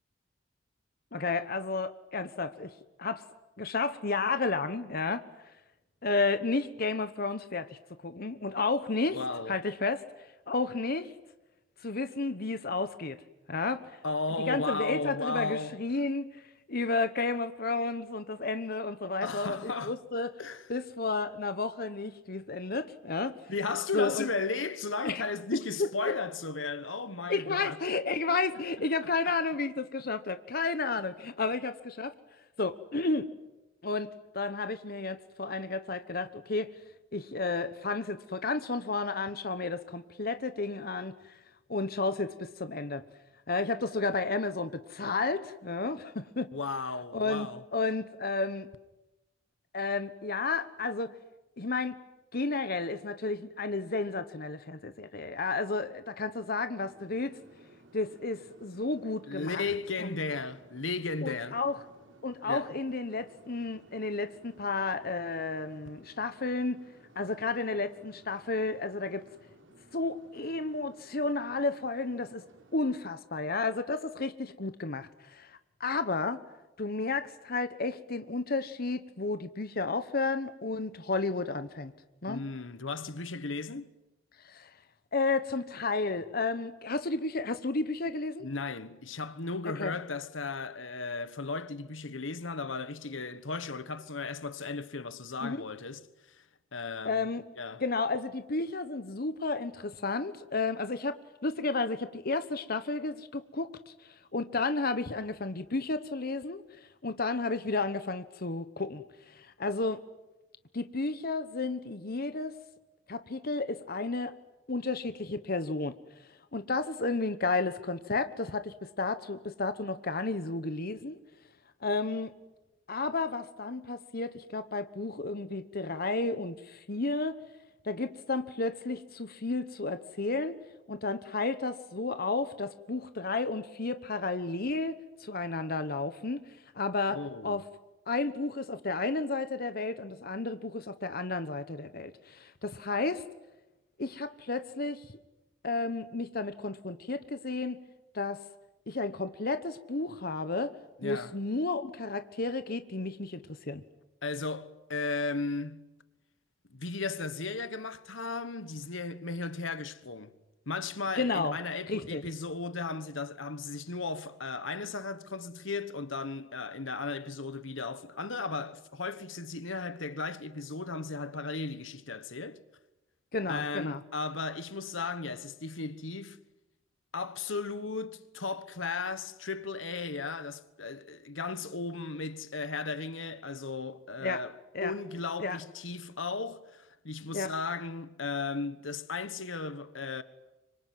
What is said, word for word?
Okay, also ernsthaft, ich habe es geschafft, jahrelang, ja, äh, nicht Game of Thrones fertig zu gucken und auch nicht, Wow. halte ich fest, auch nicht zu wissen, wie es ausgeht. Ja? Die Oh, ganze Welt wow, hat darüber wow. geschrien, über Game of Thrones und das Ende und so weiter. Und ich wusste bis vor einer Woche nicht, wie es endet. Ja? Wie hast du So, das und überlebt, solange keine, nicht gespoilert zu werden? Oh ich mein weiß, Gott. ich weiß, ich habe keine Ahnung, wie ich das geschafft habe. Keine Ahnung, aber ich habe es geschafft. So, und dann habe ich mir jetzt vor einiger Zeit gedacht, okay, ich äh, fange es jetzt vor, ganz von vorne an, schaue mir das komplette Ding an und schaue es jetzt bis zum Ende. Äh, ich habe das sogar bei Amazon bezahlt. Ja? Wow, Und, wow. und ähm, ähm, ja, also ich meine, generell ist natürlich eine sensationelle Fernsehserie. Ja? Also da kannst du sagen, was du willst. Das ist so gut gemacht und Legendär, und legendär. auch, und auch Ja. in den letzten, in den letzten paar ähm, Staffeln, also gerade in der letzten Staffel, also da gibt es so emotionale Folgen, das ist unfassbar, ja. Also das ist richtig gut gemacht. Aber du merkst halt echt den Unterschied, wo die Bücher aufhören und Hollywood anfängt. Ne? Hm, du hast die Bücher gelesen? Äh, zum Teil. Ähm, hast du die Bücher, hast du die Bücher gelesen? Nein, ich habe nur Okay. gehört, dass da äh, von Leuten, die die Bücher gelesen haben, da war eine richtige Enttäuschung. Du kannst nur erstmal zu Ende führen, was du sagen Mhm. wolltest. Ähm, Ähm, ja. genau, also die Bücher sind super interessant. Ähm, also ich habe, lustigerweise, ich habe die erste Staffel ges- geguckt und dann habe ich angefangen, die Bücher zu lesen und dann habe ich wieder angefangen zu gucken. Also die Bücher sind, jedes Kapitel ist eine unterschiedliche Person. Und das ist irgendwie ein geiles Konzept. Das hatte ich bis dato, bis dato noch gar nicht so gelesen. Ähm, aber was dann passiert, ich glaube bei Buch irgendwie drei und vier, da gibt es dann plötzlich zu viel zu erzählen und dann teilt das so auf, dass Buch drei und vier parallel zueinander laufen, aber Oh. auf ein Buch ist auf der einen Seite der Welt und das andere Buch ist auf der anderen Seite der Welt. Das heißt, ich habe plötzlich ähm, mich damit konfrontiert gesehen, dass ich ein komplettes Buch habe, wo es Ja. nur um Charaktere geht, die mich nicht interessieren. Also, ähm, wie die das in der Serie gemacht haben, die sind ja immer hin und her gesprungen. Manchmal in einer Genau, Epo richtig. Episode haben sie das, haben sie sich nur auf äh, eine Sache konzentriert und dann äh, in der anderen Episode wieder auf eine andere, aber häufig sind sie innerhalb der gleichen Episode, haben sie halt parallel die Geschichte erzählt. Genau, Ähm, genau. aber ich muss sagen, ja, es ist definitiv absolut Top Class, Triple A, ja, das äh, ganz oben mit äh, Herr der Ringe, also äh, Ja, ja, unglaublich ja, tief auch. Ich muss ja. sagen, ähm, das einzige, äh,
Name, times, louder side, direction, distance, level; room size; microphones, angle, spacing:
voice 1, 1.1-2.7 3.0-3.2 3.6-5.2 6.0-7.7 8.0-9.2 9.5-10.0 10.5-11.1 11.8-13.2 13.5-14.0 14.5-16.4 16.7-20.4 20.7-23.4 23.9-24.3 25.0-25.2 25.5-25.9 27.3-32.1 32.6-33.3 33.8-36.7 37.1-41.1 41.7-43.0 43.5-46.5 47.1-48.7 49.7-51.2 51.6-52.0 52.3-57.4 57.9-59.6 60.0-60.2 61.2-61.8 62.2-66.9 67.2-69.2 69.9-72.4 72.7-76.4 76.8-81.9 82.2-82.4 84.4-84.7 85.1-88.5 89.8-89.9 95.4-95.6 97.0-97.4 97.8-101.1 101.4-103.9 104.3-106.6 107.0-110.0 110.7-112.5 113.1-114.3 114.7-116.0 116.5-121.2 121.8-122.3 122.9-127.4 127.8-130.6 130.9-134.9 135.2-137.6 138.1-143.3 144.0-145.1 145.6-147.8 148.1-148.4 148.9-150.8 151.0-153.8 161.2-161.5 161.9-162.2 173.3-174.0 184.2-184.4 184.7-184.9 185.4-185.6 187.3-187.5, left 3 dB, 50° left, 1.1 m, -32 dB
voice 2, 9.1-9.6 14.0-15.8 19.2-20.0 20.4-20.7 23.5-27.8 28.3-28.4 46.5-47.6 59.3-61.6 62.5-62.7 82.3-83.9 88.4-96.0 96.3-96.4 96.7-97.3 97.6-97.8 137.1-137.6 151.0-151.3 154.2-155.9 156.7-160.3 160.7-172.6 173.5-176.4 177.1-190.2, left 4 dB, 90° left, 1.3 m, -35 dB
sound 1, 56.8-72.8, right 1 dB, 75° right, 3.4 m, -58 dB
26.0 x 24.5 x 9.4 m
head